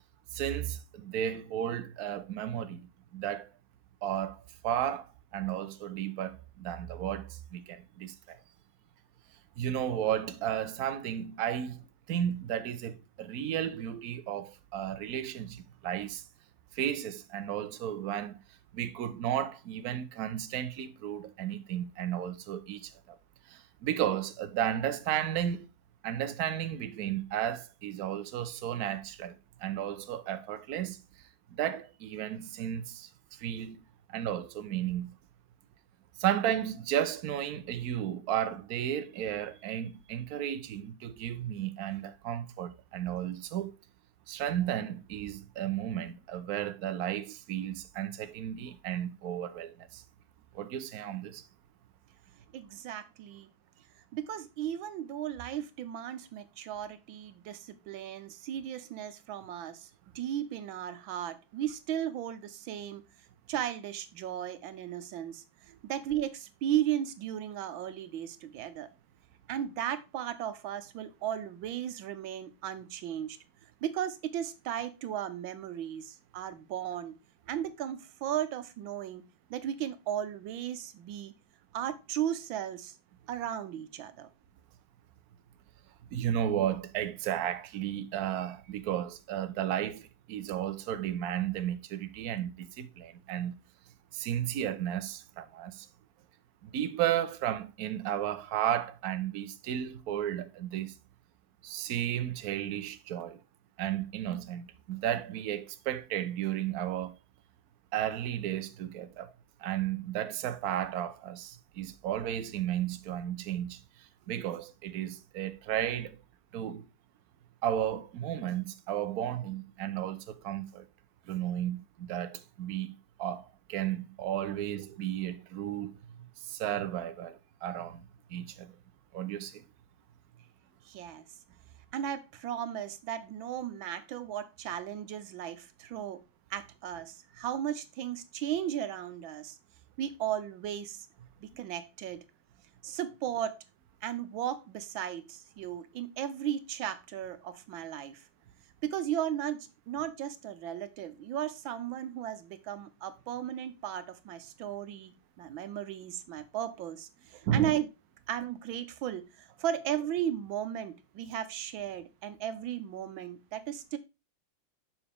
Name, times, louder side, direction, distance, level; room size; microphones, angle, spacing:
voice 1, 0.3-3.5 4.0-8.4 9.6-16.2 16.7-18.4 18.7-23.2 23.5-25.7 26.0-31.0 31.5-35.2 36.2-43.7 44.3-50.0 50.5-51.5 86.1-93.6 94.1-95.9 96.6-100.9 101.6-103.4 103.8-107.2 107.9-109.3 109.6-116.2 116.5-116.9 117.6-120.9 121.3-128.8 129.1-129.6 157.4-157.7, right 11 dB, 60° right, 1.1 m, -34 dB
voice 2, 52.5-53.5 54.1-59.9 60.1-63.0 63.5-65.4 65.8-68.9 69.5-73.4 73.8-77.2 77.5-79.2 79.5-81.3 81.7-82.9 83.3-84.3 130.9-131.2 131.9-136.2 136.5-139.6 140.0-141.1 141.4-142.2 142.8-143.6 144.0-148.3 148.8-157.9 158.3-164.0, right 11 dB, 90° right, 1.6 m, -35 dB
7.1 x 5.9 x 3.5 m
omnidirectional pair, 2.1 m